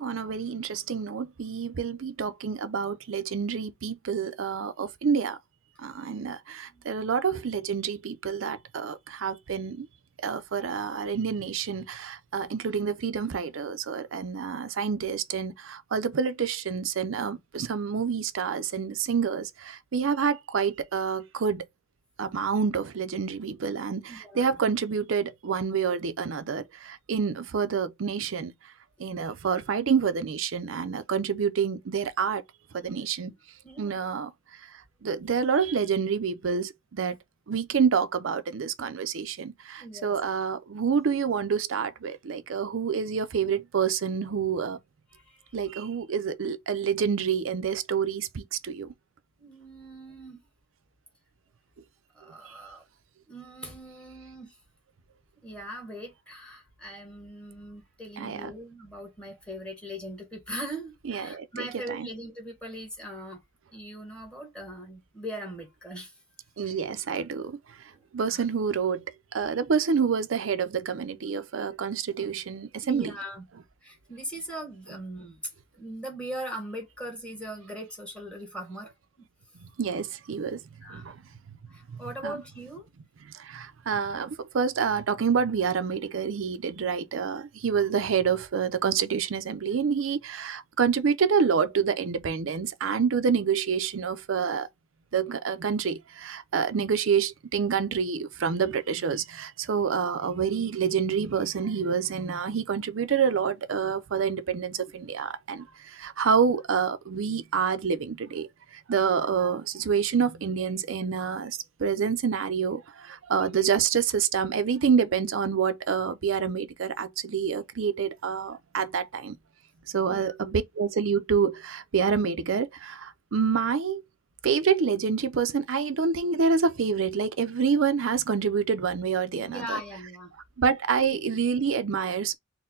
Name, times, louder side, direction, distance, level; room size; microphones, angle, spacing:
voice 1, 0.0-5.4 5.8-9.9 10.2-21.6 22.2-28.5 29.0-32.4 32.7-33.3 33.8-34.3 35.0-37.2 37.5-44.8 45.5-48.9 58.2-58.5 61.1-62.1 66.6-67.6 68.1-69.0 69.3-73.1 79.6-80.6 80.9-81.2 81.9-82.4 83.3-94.7 95.1-108.5 108.9-119.3 119.9-124.0 124.4-129.8 130.6-132.4, right 6 dB, 90° right, 0.5 m, -27 dB
voice 2, 24.1-24.6 33.6-34.0 39.8-40.2 45.1-45.6 49.4-50.4 52.1-52.8 53.3-54.6 55.4-63.4 63.7-66.2 66.6-66.8 67.9-68.4 72.8-73.4 73.8-75.4 75.7-78.9 79.2-79.3 80.8-81.1 81.7-82.9 120.0-120.3 129.4-130.3, right 1 dB, 5° left, 1.3 m, -40 dB
4.3 x 2.1 x 3.7 m
head